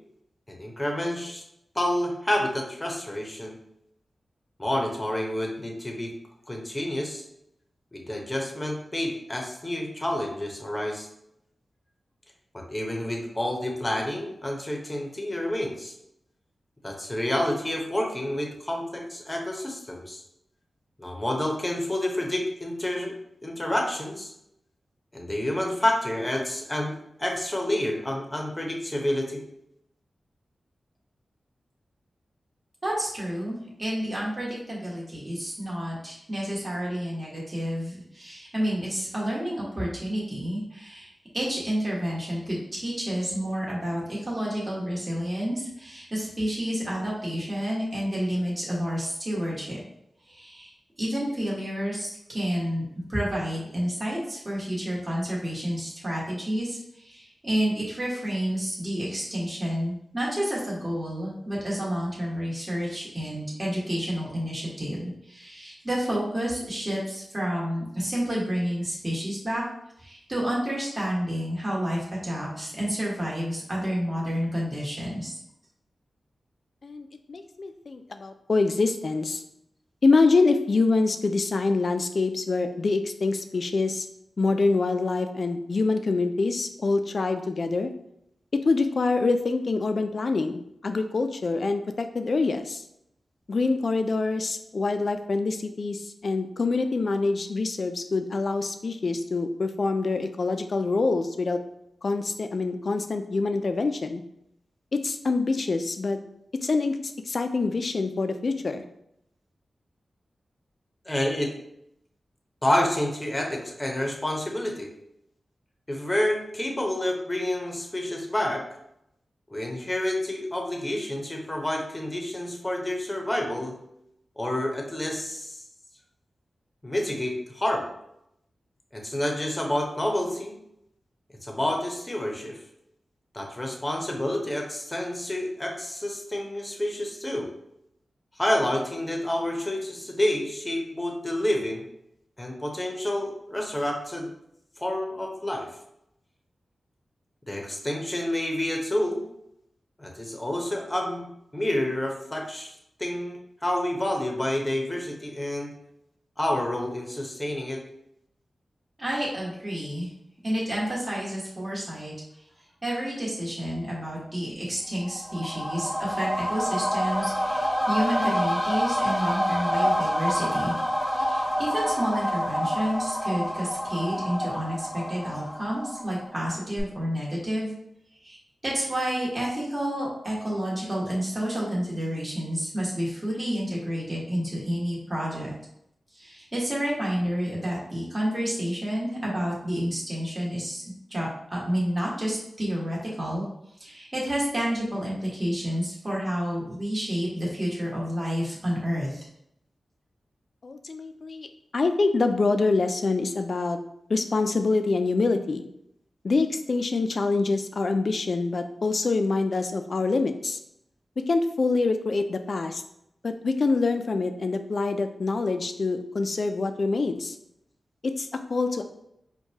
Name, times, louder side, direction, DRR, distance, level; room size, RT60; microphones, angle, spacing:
voice 1, 0.5-1.4 1.7-3.6 4.6-6.1 6.5-7.2 7.9-11.1 12.5-15.9 16.8-20.2 21.0-23.1 23.4-24.3 25.1-29.4 111.1-111.5 112.6-114.9 115.9-118.6 119.5-123.8 124.4-125.6 126.8-127.9 128.9-130.5 131.4-132.6 133.3-137.5 138.4-141.8 142.4-144.3 144.8-145.7 147.5-149.2 150.0-155.7 156.4-157.8, left 1 dB, 20° left, 1 dB, 0.8 m, -29 dB
voice 2, 32.8-49.8 50.3-52.8 53.1-69.6 70.0-75.3 159.0-160.1 160.4-162.1 162.8-170.8 171.1-177.7 178.2-178.4 178.6-185.5 186.1-190.8 191.1-193.5 193.8-199.3, equal, 25° right, -6 dB, 1.4 m, -30 dB
voice 3, 76.8-79.4 80.0-84.1 84.4-87.9 88.6-92.8 93.5-101.6 102.0-104.2 104.9-106.2 106.6-107.0 107.3-108.8 200.6-201.5 201.7-203.8 204.1-205.6 206.2-210.6 211.2-212.8 213.2-217.4 218.0-218.8, left 3 dB, 65° left, 8 dB, 0.3 m, -25 dB
sound 1, 165.0-176.5 176.8-176.9, equal, 5° left, 0.5 m, -27 dB
4.5 x 2.3 x 2.8 m, 0.78 s
cardioid pair, 50°, 0 cm